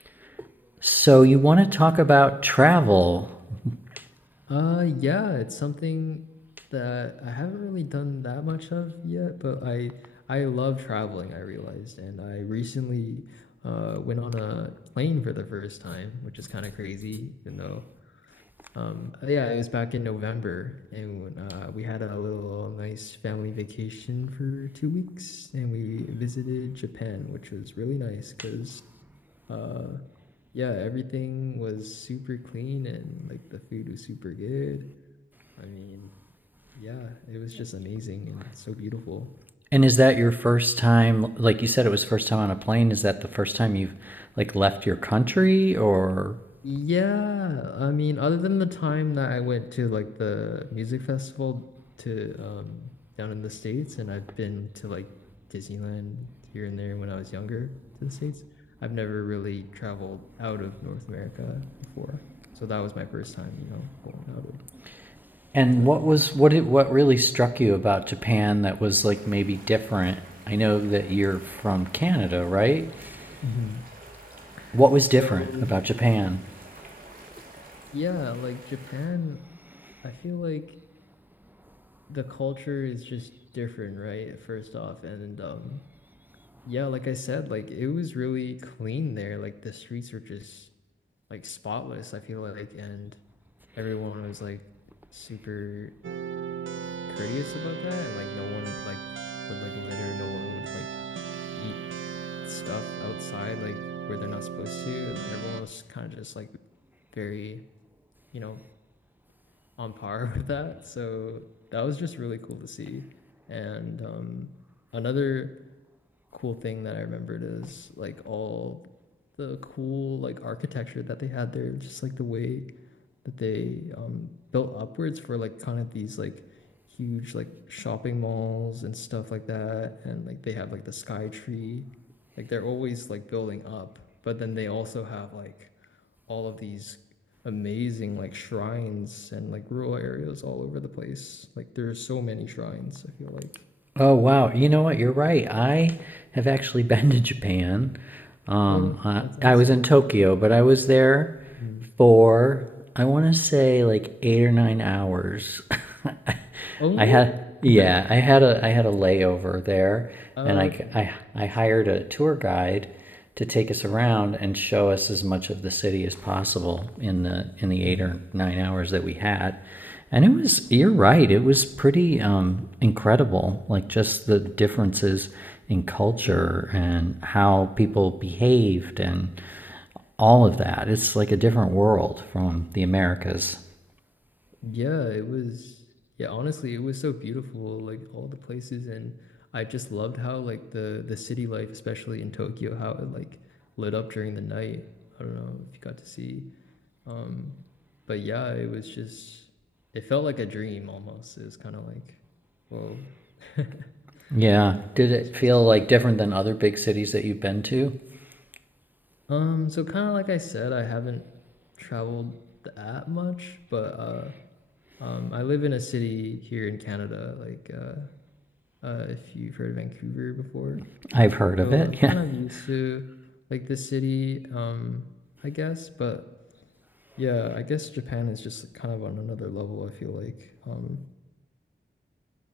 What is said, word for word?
So you want to talk about travel? Uh, yeah, it's something that I haven't really done that much of yet, but I I love traveling, I realized, and I recently uh went on a plane for the first time, which is kind of crazy, even though um yeah, it was back in November, and when, uh, we had a little nice family vacation for two weeks, and we visited Japan, which was really nice because uh, yeah, everything was super clean and like the food was super good. I mean, yeah, it was just amazing and so beautiful. And is that your first time, like you said, it was first time on a plane? Is that the first time you've like left your country or? Yeah, I mean, other than the time that I went to like the music festival to um down in the States, and I've been to like Disneyland here and there when I was younger to the States, I've never really traveled out of North America before. So that was my first time, you know, going out of. And what was what it, what really struck you about Japan that was like maybe different? I know that you're from Canada, right? Mhm. What was different So about Japan? yeah, like Japan, I feel like the culture is just different, right? First off, and um yeah, like I said, like it was really clean there. Like the streets were just like spotless, I feel like, and everyone was like super courteous about that, and like no one like would like litter, no one would like eat stuff outside like where they're not supposed to. Like everyone was kind of just like very, you know, on par with that. So that was just really cool to see. And um, another cool thing that I remembered is like all the cool like architecture that they had there, just like the way that they um, built upwards for like kind of these like huge like shopping malls and stuff like that. And like they have like the sky tree, like they're always like building up, but then they also have like all of these amazing like shrines and like rural areas all over the place. Like there's so many shrines, I feel like. Oh wow, you know what? You're right. I have actually been to Japan. Um, Oh, I, that's I was in awesome. Tokyo, but I was there Mm. for I want to say like eight or nine hours. Oh, I really? had yeah, I had a I had a layover there, and Oh, I, okay. I I hired a tour guide to take us around and show us as much of the city as possible in the in the eight or nine hours that we had. And it was, you're right, it was pretty um, incredible, like just the differences in culture and how people behaved and all of that. It's like a different world from the Americas. Yeah, it was, yeah, honestly, it was so beautiful, like all the places, and I just loved how like the the city life, especially in Tokyo, how it like lit up during the night. I don't know if you got to see. Um, but yeah, it was just it felt like a dream almost. It was kind of like, whoa. Yeah. Did it feel like different than other big cities that you've been to? Um, so kind of like I said, I haven't traveled that much, but uh, um, I live in a city here in Canada, like uh, uh, if you've heard of Vancouver before. I've heard of So it, I'm yeah. kind of used to like the city, um, I guess, but yeah, I guess Japan is just kind of on another level, I feel like. Um,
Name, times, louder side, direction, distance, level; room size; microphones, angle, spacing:
voice 1, 0.8-3.3 3.6-3.7 39.7-46.4 64.9-65.1 65.5-73.4 74.7-75.4 75.7-76.4 144.0-151.3 152.0-152.6 153.0-157.3 157.6-179.8 180.2-183.6 204.3-208.0 221.1-222.1, right 1 dB, 10° right, 0.4 m, -21 dB
voice 2, 4.5-6.2 6.7-17.8 18.7-28.8 29.5-30.0 30.5-34.8 35.6-36.1 36.8-39.3 46.6-51.6 52.0-52.9 53.2-55.1 55.5-56.3 56.5-57.7 58.0-58.4 58.8-61.6 62.0-62.2 62.6-64.5 65.8-65.9 73.4-73.8 74.6-74.8 75.2-75.7 77.9-79.4 80.0-80.6 82.1-85.8 86.6-90.7 91.3-93.2 93.8-94.6 95.1-95.9 97.1-99.0 99.5-100.9 101.5-101.7 102.5-103.8 104.1-106.5 107.2-107.6 108.3-108.6 109.8-111.4 111.7-113.0 113.5-114.5 114.9-115.5 116.3-118.8 119.4-122.6 123.2-126.3 127.0-131.8 132.4-135.7 136.3-137.0 137.4-143.5 148.7-149.8 151.6-151.9 156.8-157.2 157.7-157.9 160.4-161.0 167.8-168.0 176.2-176.5 184.6-185.8 186.2-189.1 189.5-193.3 193.8-194.8 195.1-196.4 197.1-197.6 198.1-199.5 199.9-202.0 202.7-203.1 203.4-203.9 204.2-204.4 205.2-205.3 209.3-211.2 211.8-212.4 212.6-214.3 215.0-218.1 218.8-220.8 221.6-223.0 223.5-225.1 225.4-226.2 227.2-231.0, left 6 dB, 65° left, 0.5 m, -31 dB
sound 1, 69.0-79.1, right 2 dB, 40° right, 2.4 m, -48 dB
sound 2, 96.0-105.6, right 7 dB, 70° right, 0.5 m, -36 dB
10.5 x 5.9 x 7.3 m
wide cardioid pair, 45°, 21 cm